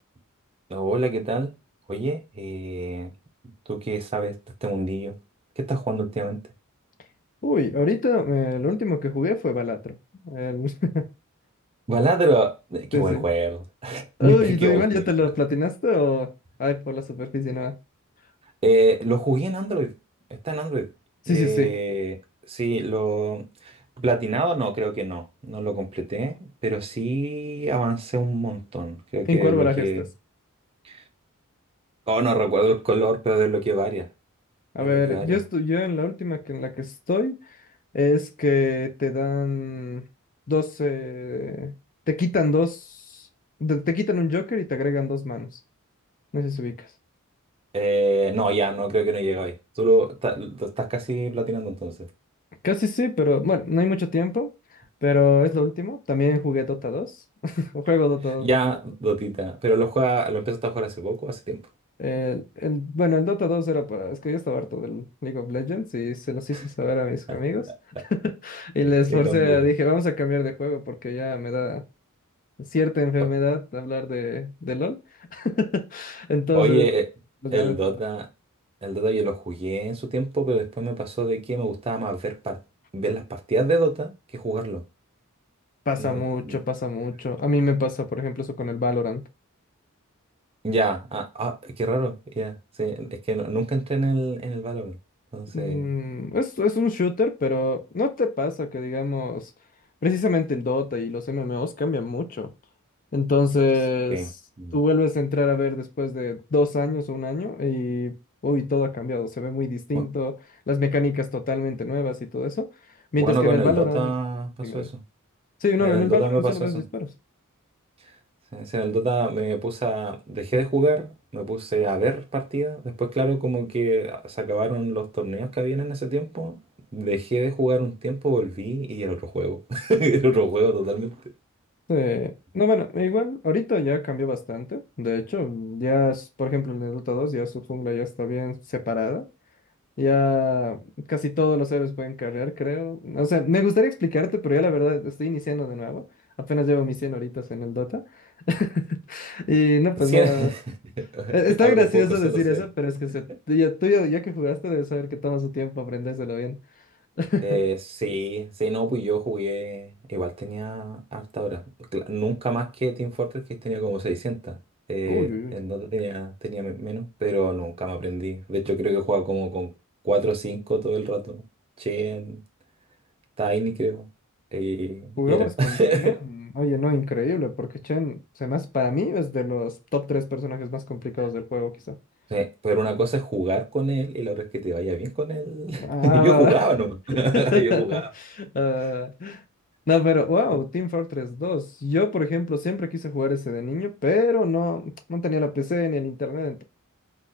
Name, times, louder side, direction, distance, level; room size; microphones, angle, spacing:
voice 1, 0.7-1.5 1.9-3.1 3.7-4.4 4.6-5.1 5.6-6.4 11.9-15.3 18.6-19.9 20.4-20.9 21.3-22.2 22.5-23.4 24.0-30.0 30.9-31.0 32.1-34.1 34.8-35.4 47.7-52.1 58.4-61.6 66.5-66.7 69.1-69.6 76.5-77.0 77.5-78.3 78.8-82.6 82.9-84.8 86.0-86.6 90.6-95.0 95.3-95.9 104.1-104.3 104.6-104.8 109.9-110.0 113.2-115.0 115.8-116.8 118.5-126.6 126.9-131.1 150.1-150.6 151.0-152.6 157.4-161.6 161.9-164.6 164.9-169.7 170.0-171.4 171.8-172.4 173.4-174.1 174.5-176.2 182.3-188.1 190.5-190.6, right 2 dB, 25° right, 0.5 m, -25 dB
voice 2, 7.4-10.0 10.2-11.1 12.9-13.2 14.2-16.3 16.6-17.8 21.3-21.7 29.3-30.0 34.7-37.4 37.9-40.0 40.5-41.7 42.1-42.8 43.6-45.5 46.3-46.9 52.6-54.5 55.0-57.1 57.4-58.6 62.0-67.7 68.1-71.8 72.7-75.0 75.3-76.9 77.4-77.8 85.9-89.2 95.5-99.5 100.0-102.5 103.1-104.2 104.7-108.1 108.4-110.3 110.7-112.7 113.1-114.1 114.6-114.9 115.6-117.1 131.9-139.2 140.0-140.8 141.1-146.0 146.4-148.0 148.5-150.5 151.3-156.6 157.2-157.6 165.1-165.6 175.2-176.1 176.6-182.0 185.8-186.6 187.3-188.0 188.3-189.4 189.9-196.6, left 3 dB, 40° left, 0.5 m, -24 dB
3.8 x 2.4 x 2.6 m
head